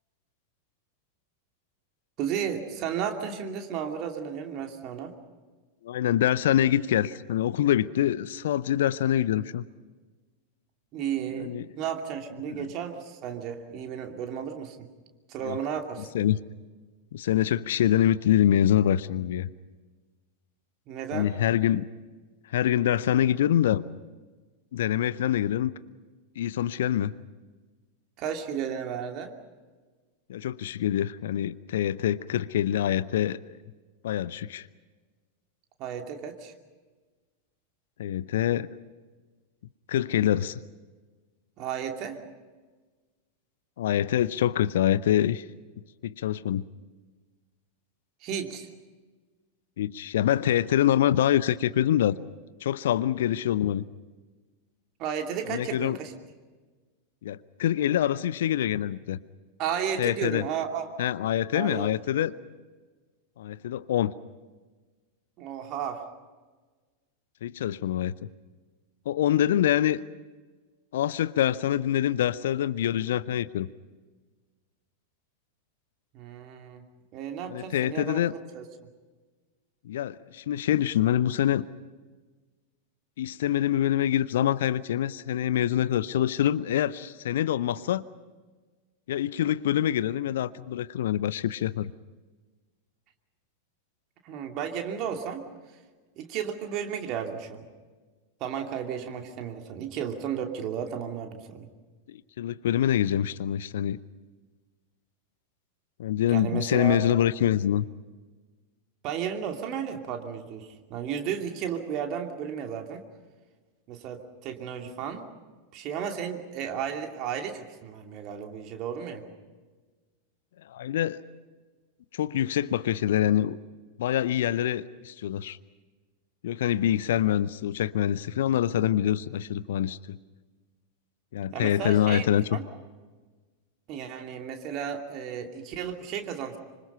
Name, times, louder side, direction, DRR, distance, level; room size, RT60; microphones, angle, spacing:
voice 1, 2.2-5.1 10.9-14.9 15.3-16.1 20.9-21.3 28.2-29.3 35.8-36.5 41.6-42.2 48.2-48.7 55.0-56.1 59.6-60.9 61.5-61.9 65.4-66.0 69.7-69.8 76.1-76.8 77.1-78.7 94.2-95.5 96.2-97.6 98.4-101.7 106.3-107.0 109.0-113.0 113.9-115.3 115.7-119.2 131.5-132.2 132.5-132.6 133.9-136.6, right 8 dB, 40° right, 3 dB, 2.7 m, -33 dB
voice 2, 5.8-9.6 11.4-11.6 12.5-12.6 15.5-15.6 16.1-16.4 17.1-19.5 21.1-21.9 22.5-23.8 24.7-25.7 26.4-27.1 30.3-33.4 34.0-34.7 38.0-38.7 39.9-40.6 43.8-45.4 46.0-46.7 49.8-52.2 52.6-53.8 55.5-56.0 57.2-59.2 60.0-60.4 61.0-62.3 63.4-64.1 67.4-68.1 69.1-70.0 70.9-73.7 77.5-78.3 79.8-81.7 83.2-88.1 89.1-91.9 102.1-104.0 106.0-107.8 120.7-121.2 122.1-123.6 124.0-125.6 126.4-130.2 131.3-132.4, left 11 dB, 60° left, 18 dB, 0.6 m, -25 dB
26.0 x 25.5 x 5.6 m, 1.3 s
figure-of-eight pair, 90°, 0 cm